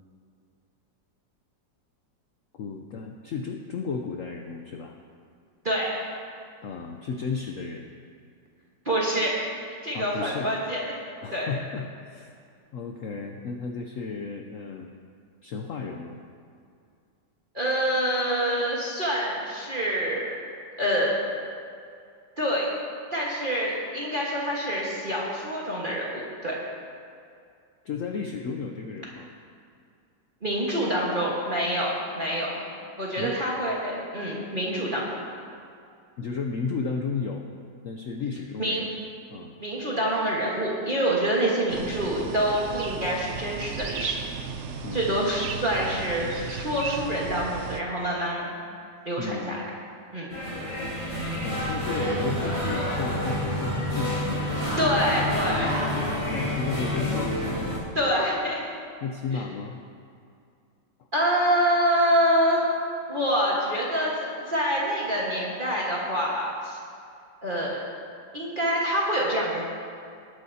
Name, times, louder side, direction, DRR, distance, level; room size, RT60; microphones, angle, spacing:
voice 1, 2.5-5.0 6.6-7.9 9.9-10.6 11.2-12.4 12.7-14.9 15.4-16.2 27.8-29.3 33.2-33.4 36.2-37.5 37.8-38.9 39.3-39.6 44.8-45.3 49.2-49.6 51.4-54.3 56.3-57.4 59.0-59.8, left 5 dB, 65° left, 3 dB, 0.8 m, -33 dB
voice 2, 5.6-6.0 8.8-9.3 9.7-10.8 11.3-11.5 17.5-20.4 20.8-21.2 22.4-22.7 23.1-26.5 30.4-32.6 33.0-35.1 38.6-38.8 39.6-44.2 44.9-48.5 49.0-49.6 50.1-50.3 54.8-55.8 57.9-58.6 59.3-59.4 61.1-62.7 63.1-64.1 64.5-66.8 67.4-67.8 68.3-69.7, equal, 30° right, -5 dB, 1.5 m, -26 dB
sound 1, 41.7-47.8, right 6 dB, 80° right, 0.6 m, -35 dB
sound 2, 50.3-57.8, left 1 dB, 25° left, 2.7 m, -28 dB
19.5 x 9.5 x 2.8 m, 2.4 s
omnidirectional pair, 2.0 m